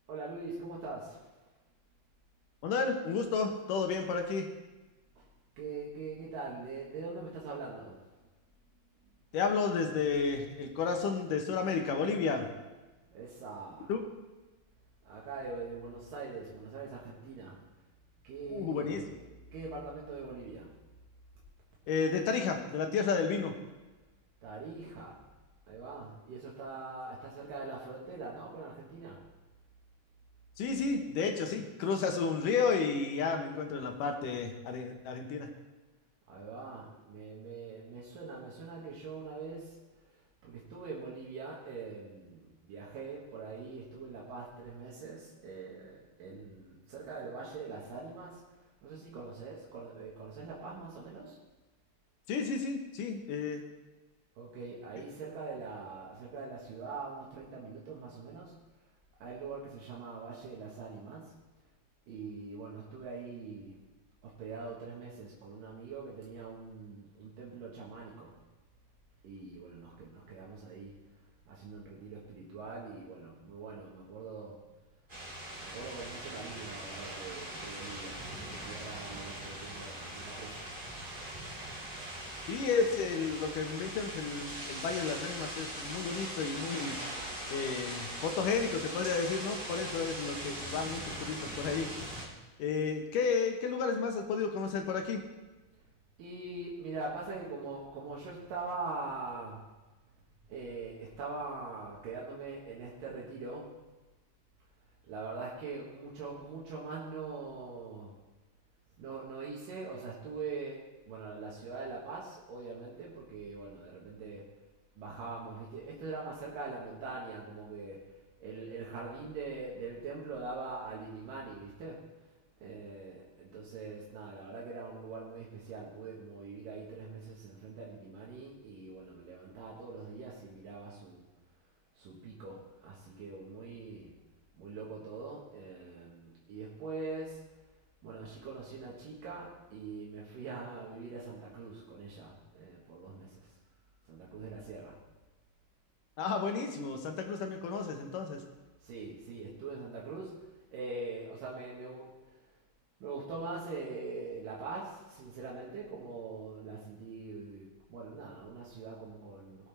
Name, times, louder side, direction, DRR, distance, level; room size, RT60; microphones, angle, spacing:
voice 1, 0.1-1.3 5.2-5.3 5.6-8.0 13.1-13.9 15.0-17.6 18.2-19.2 19.5-20.8 24.4-25.3 25.7-29.3 36.3-51.4 54.4-58.7 59.2-61.4 62.1-63.8 64.2-68.4 69.2-71.0 71.5-74.6 75.6-80.7 96.2-99.6 100.5-103.7 105.0-108.1 109.0-114.5 115.0-122.1 122.6-131.3 132.0-134.2 134.5-137.5 138.0-143.6 144.1-145.0 148.8-152.6 153.0-159.7, right 4 dB, 90° right, -4 dB, 3.2 m, -43 dB
voice 2, 2.6-4.5 9.3-12.5 13.9-14.0 18.5-19.0 21.9-23.5 30.6-35.5 52.3-53.6 82.5-87.0 87.5-91.9 92.6-95.2 146.2-148.4, left 5 dB, 80° left, 4 dB, 2.7 m, -32 dB
sound 1, 75.1-92.3, right 1 dB, 15° right, 2.4 m, -41 dB
18.0 x 8.0 x 3.4 m, 1.1 s
omnidirectional pair, 3.8 m